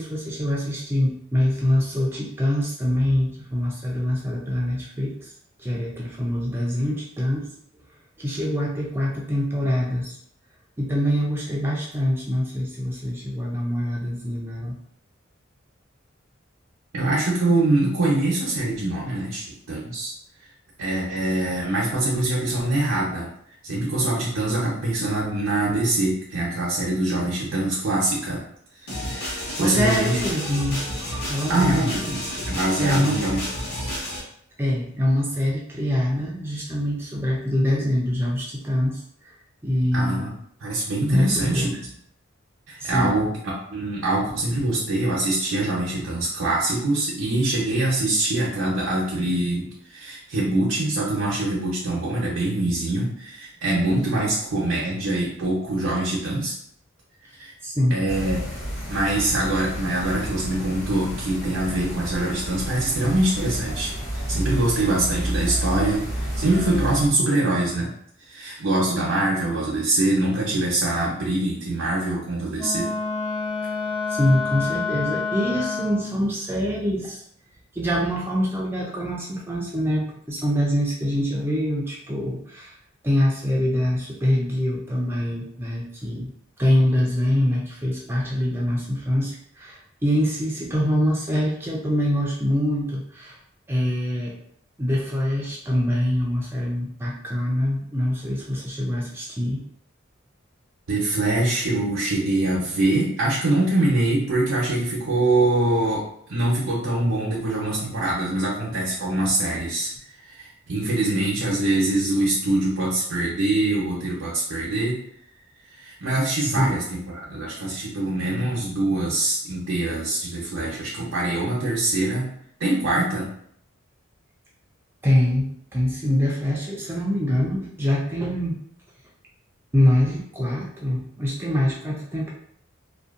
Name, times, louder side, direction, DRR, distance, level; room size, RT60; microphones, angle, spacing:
voice 1, 0.0-5.3 5.6-7.5 8.2-10.2 10.8-14.8 29.6-30.8 31.3-31.9 32.8-33.2 34.6-39.4 39.6-40.2 41.1-41.7 42.8-43.1 57.6-58.0 74.1-77.2 77.7-82.7 83.0-86.3 86.6-93.4 93.7-94.4 94.8-99.6 116.4-116.7 125.0-128.6 129.7-132.3, equal, 10° right, -3 dB, 0.3 m, -24 dB
voice 2, 16.9-20.1 20.8-23.3 23.6-28.4 28.8-30.2 31.5-32.2 32.5-33.4 33.8-33.9 39.9-40.3 40.6-41.8 42.7-56.5 57.4-57.5 57.9-58.4 58.9-63.9 64.3-67.9 68.3-72.9 100.9-109.9 110.3-115.0 115.7-122.3 122.6-123.3, right 2 dB, 85° right, -5 dB, 0.6 m, -24 dB
sound 1, 28.9-34.2, equal, 55° left, 1.0 m, -30 dB
red crested cardinal, 58.1-67.1, equal, 80° left, 0.9 m, -30 dB
Wind instrument woodwind instrument, 72.6-76.2, left 4 dB, 25° left, 0.7 m, -28 dB
2.6 x 2.2 x 2.4 m, 0.66 s
head